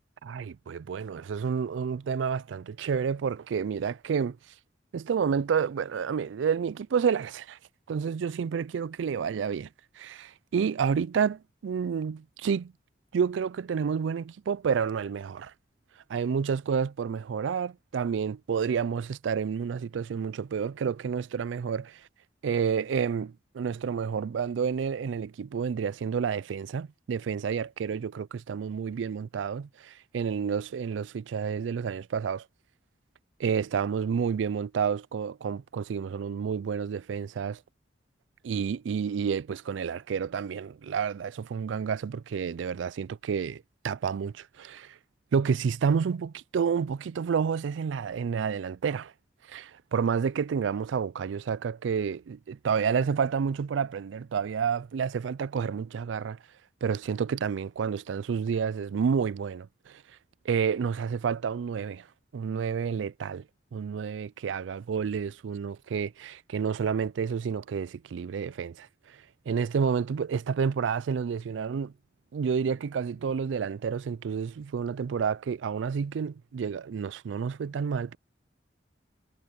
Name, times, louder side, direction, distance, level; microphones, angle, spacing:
voice 1, 0.2-4.4 4.9-7.6 7.9-9.7 10.0-12.7 13.1-15.5 16.1-22.1 22.4-32.5 33.4-37.6 38.4-45.0 45.3-49.1 49.5-56.4 56.8-60.0 60.4-62.1 62.3-63.5 63.7-69.2 69.5-71.9 72.3-78.2, right 6 dB, 85° right, 0.4 m, -30 dB
head